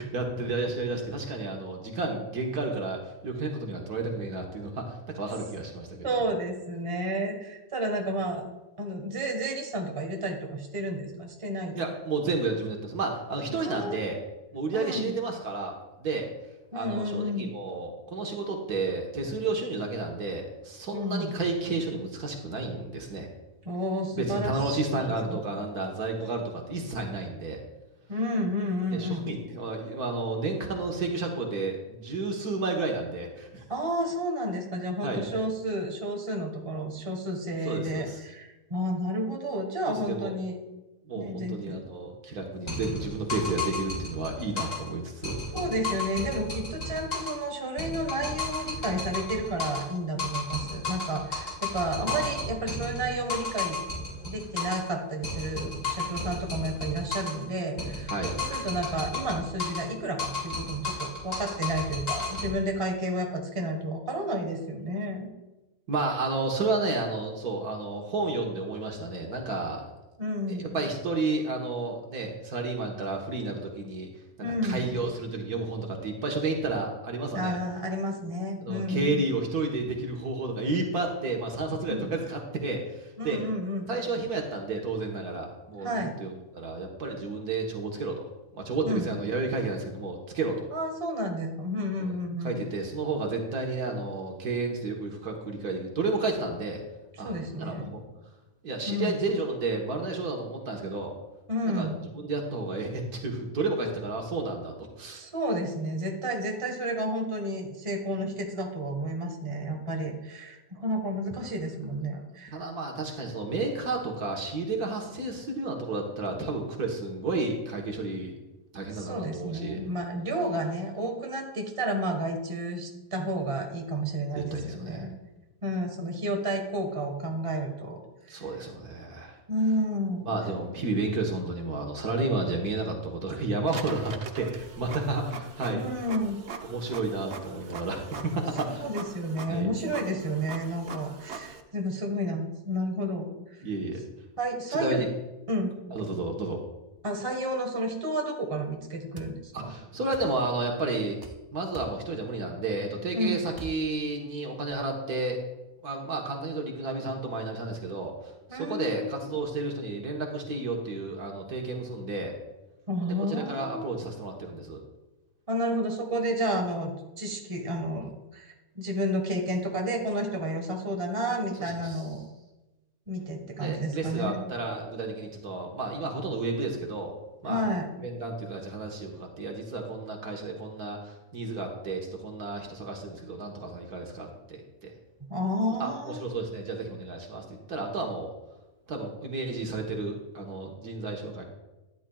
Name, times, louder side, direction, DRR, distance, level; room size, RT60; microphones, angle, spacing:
voice 1, 0.0-6.1 11.8-14.2 14.5-16.3 16.7-23.3 24.2-27.6 28.9-33.6 35.0-35.3 37.7-38.2 39.9-40.3 41.1-45.4 52.0-52.4 58.1-58.4 65.9-69.8 70.5-74.1 74.4-77.6 78.6-83.4 83.9-88.3 88.5-90.7 92.0-92.1 92.4-96.8 97.2-97.3 97.6-98.0 98.6-101.1 101.8-101.9 102.2-105.2 112.5-118.3 118.7-119.8 124.3-125.1 128.3-129.4 130.2-135.9 136.7-138.9 139.5-139.7 143.6-144.0 144.8-145.1 145.9-146.6 149.5-155.4 155.8-158.1 158.5-162.3 163.0-164.8 171.6-172.0 173.6-177.1 177.4-177.6 178.0-184.9 185.8-188.3 188.9-191.4, right 3 dB, 70° right, 1 dB, 1.8 m, -32 dB
voice 2, 6.0-8.5 8.8-11.8 13.5-14.0 14.7-15.1 16.7-17.5 20.9-21.4 23.6-25.4 28.1-29.3 33.7-40.6 41.1-41.8 45.5-53.8 54.2-65.3 70.2-70.8 74.4-74.9 77.3-79.2 81.9-82.1 83.2-84.0 85.8-86.1 88.8-89.1 90.7-92.5 97.2-97.9 98.9-99.2 101.5-102.0 105.1-112.6 118.9-125.1 125.6-128.0 128.3-128.4 129.5-130.2 135.7-136.4 138.7-143.3 144.4-145.1 145.5-145.7 147.0-149.7 153.1-153.4 158.5-159.1 162.9-163.8 165.5-172.2 173.1-174.4 177.5-177.9 185.3-186.2, equal, 20° right, 3 dB, 1.2 m, -31 dB
sound 1, 42.7-44.9 45.2-47.4 47.8-49.9 50.2-54.9 55.2-57.4 57.8-59.9 60.2-62.5, left 3 dB, 55° left, 2.8 m, -33 dB
Printer, 133.7-141.6, right 5 dB, 55° right, 0.9 m, -41 dB
sound 2, 149.2-149.3 150.1-150.3 151.2-151.4 151.7-152.0 153.5-153.8, right 1 dB, 35° right, 0.3 m, -42 dB
11.5 x 11.0 x 2.3 m, 1.0 s
omnidirectional pair, 1.6 m